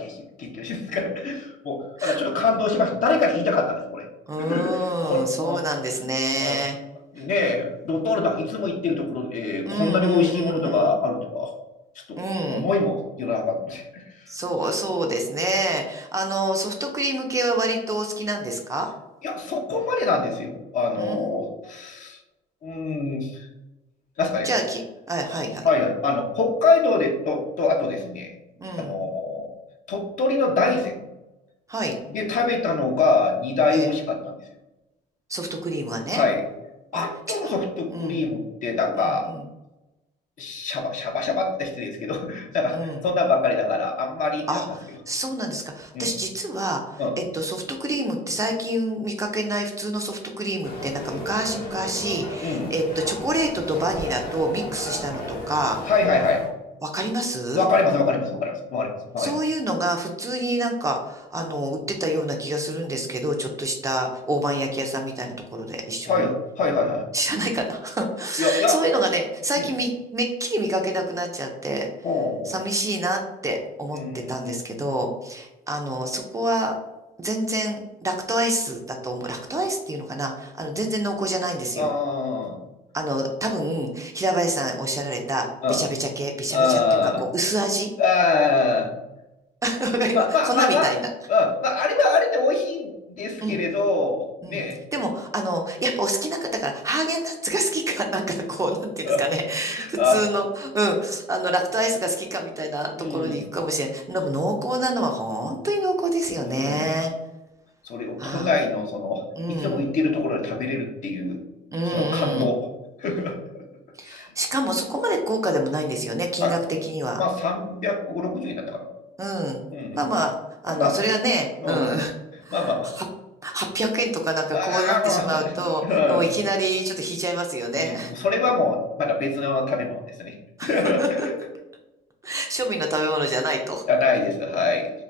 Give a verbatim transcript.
結局静かに。もう、だからちょっと感動しました。誰かに言いたかったんです、これ。うーん、そうなんですね。ねえ、ドトールダンいつも行ってるところで、うんこんなに美味しいものとうんかあるとは、ちょっとうん。思いもよらなかったんで。そう、そうですね。あの、ソフトクリーム系は割とお好きなんですか？いや、そこまでなんですよ。あうん。の、うーん、なんすかじゃあ、ね、き、はいはいはい。はい、あの、北海道でとと、あとですね、あの、うん。鳥取の大山はい。で食べたのがにだい美味しえ、かったんですよ。ソフトクリームがね。はい。あっちのソフトクリうん。ームってなんうんうか、ん。シャバシャバシャバって失礼ですけど、なんかうん。そんなんばっかりだから、あんまりってなったんですけど。あ、そうなんですか。私うん。実は、うん。えっと、ソフトクリームって最近見かけない普通のソフトクリームってなんか昔々、うん。えっと、チョコレートとバニラとミックスしたのとか、はいはいはい。わかりまわかす？りますわかりますわかりますわかりますわかります。そういうのが普通になんか、あの、売ってたような気がするんですけど、ちょっとした大判焼き屋さんみたいなところで一緒はいに。はいはいは知らないかな？ い。いやいそういうや、のがね、最近うん。み、めっきり見かけなくなっちゃって、ほ寂しいなって思う。うってたんですけん。ど、あの、そこは全然ラクトアイスだと思う。ラクトアイスっていうのかな？あの、全然濃厚じゃないんですあよ。あの、多分、平林さんおっしゃられた、べちゃべちあ、ゃ系、べちゃべちゃっていうか、こう、あ薄味 あ、ああ。わかります。まあまあまあまあ、粉みたいな。うん、まあ、あれはあれで美味しいんですけれうん。ど、うん。ね、でも、あの、やっぱお好きな方から、ハーゲンダッツが好きか、なんかこう、なんていうんですかね。普通あ、の、うん、あの、ラクトアイスが好きかみたいなうところに行くかん。もしれない。でも濃厚なのは本当に濃厚ですようん。ね。それを都は内のそあ。うの、いつも行っん。てるところで食べれるっていう、うんその感うん。動。しかもそこまで高価でもないんですよね、金額あ、的には。まあさんびゃくろくじゅうえんだったかな。うん。うん。まあまあ、あの、それまあ、がね、うん。うん。まあまあまあ。は、はっぴゃくえんとかなんかこうなっああ、てしまうと、もういきまあ、なりちょっと引いちゃいますよね。うん。うん、それはもう、また別の食べ物ですね。庶民の食べ物じゃないと。じゃないです。はい。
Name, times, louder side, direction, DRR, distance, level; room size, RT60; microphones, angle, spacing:
voice 1, 0.0-4.0 4.4-5.6 6.3-6.6 7.2-11.5 12.1-12.2 12.5-14.0 19.2-22.2 22.6-23.5 24.2-24.5 25.6-28.3 28.8-29.5 29.9-30.9 32.1-34.3 36.1-36.4 36.9-39.3 40.4-44.6 45.9-46.1 47.0-47.2 52.4-52.7 55.8-56.4 57.5-59.3 66.1-67.0 68.4-68.8 69.6-69.7 72.0-72.6 73.9-74.8 81.8-82.6 85.6-85.8 86.5-87.2 88.0-88.9 90.1-90.9 91.3-94.8 99.0-99.2 99.7-100.2 103.0-103.4 106.4-106.9 107.8-109.2 109.5-111.4 111.9-112.6 113.0-113.6 114.0-114.3 116.4-116.6 117.2-118.9 119.7-120.0 120.7-121.0 121.6-121.8 122.5-122.9 124.5-125.5 125.8-126.3 127.7-130.3 130.6-131.3 133.9-134.9, left 3 dB, 50° left, 3 dB, 0.6 m, -24 dB
voice 2, 4.3-6.8 9.7-10.9 12.2-12.6 14.3-18.9 20.9-21.6 24.4-24.8 25.1-25.7 28.6-28.9 31.7-32.0 33.7-33.9 35.3-36.2 36.9-37.5 37.9-38.2 39.0-39.4 42.7-43.0 44.5-55.8 56.8-57.6 59.2-66.2 67.1-71.9 72.4-74.0 74.3-76.7 77.2-81.9 82.9-86.8 87.2-87.9 89.6-91.1 93.4-93.6 94.4-94.6 94.9-107.1 108.2-108.5 109.4-109.8 111.7-112.5 114.0-117.2 119.2-119.6 119.9-120.4 120.6-122.1 122.4-123.1 123.4-128.1 130.6-130.7 131.0-131.3 132.2-133.8, right 1 dB, 20° right, 3 dB, 0.4 m, -27 dB
sound 1, 50.6-56.5, left 1 dB, 65° left, 1.1 m, -34 dB
2.6 x 2.2 x 3.3 m, 0.97 s
cardioid pair, 110°, 17 cm